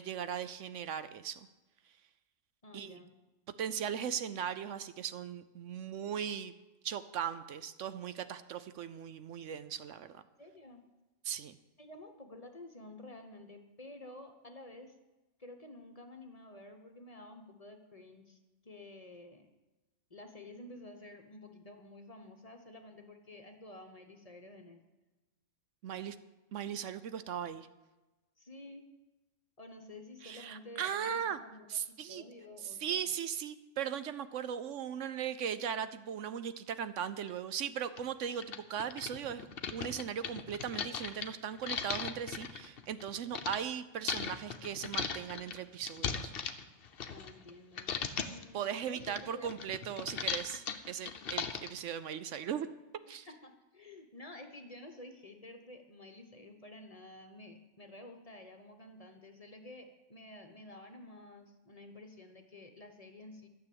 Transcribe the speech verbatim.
llegar a degenerar eso. Y mm. potenciales escenarios así que son muy chocantes, todo es muy catastrófico y muy, muy denso, la verdad. ¿En serio? Sí. Me llama un poco la atención realmente, pero a la vez creo que nunca me animé a ver porque me daba un poco de cringe que la serie se empezó a hacer un poquito muy famosa solamente porque actuaba Miley Cyrus en él. Miley, Miley Cyrus Pico estaba ahí. Sí, o no sé si solamente por eso me Ah, generó un sí, episodio o sí, qué. sí, sí. Perdón, ya me acuerdo. Hubo uno en el que ella era tipo una muñequita cantante luego. Sí, pero como te digo, tipo, cada episodio es un escenario completamente diferente, no están conectados entre sí, entonces no hay personajes que se mantengan entre episodios. Entiendo. Podés ¿Vos evitar por llegaste a... completo, si querés, ese el episodio de Miley Cyrus. No, es que yo no soy hater de Miley Cyrus para nada. Me, me re gusta ella como cantante. Solo que me, me daba nomás una impresión de que la serie en sí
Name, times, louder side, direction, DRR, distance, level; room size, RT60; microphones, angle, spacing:
voice 1, 0.0-1.4 2.7-3.0 3.6-6.5 6.8-10.2 11.2-11.6 25.8-26.2 26.5-27.7 30.2-31.4 31.7-32.2 32.8-46.3 48.5-52.7 53.1-53.3, right 8 dB, 70° right, 13 dB, 1.0 m, -38 dB
voice 2, 2.6-3.2 10.4-10.8 11.8-15.0 15.4-19.5 20.1-24.8 28.4-28.9 29.6-33.1 47.1-48.0 48.3-49.6 50.1-50.3 53.1-63.5, left 1 dB, 30° left, 5 dB, 1.1 m, -51 dB
sound 1, 37.3-37.4 38.0-38.1 38.3-43.6 44.1-47.5 47.8-48.4 48.8-51.8, left 6 dB, 50° left, 0.9 m, -38 dB
12.5 x 6.9 x 8.6 m, 1.1 s
omnidirectional pair, 1.4 m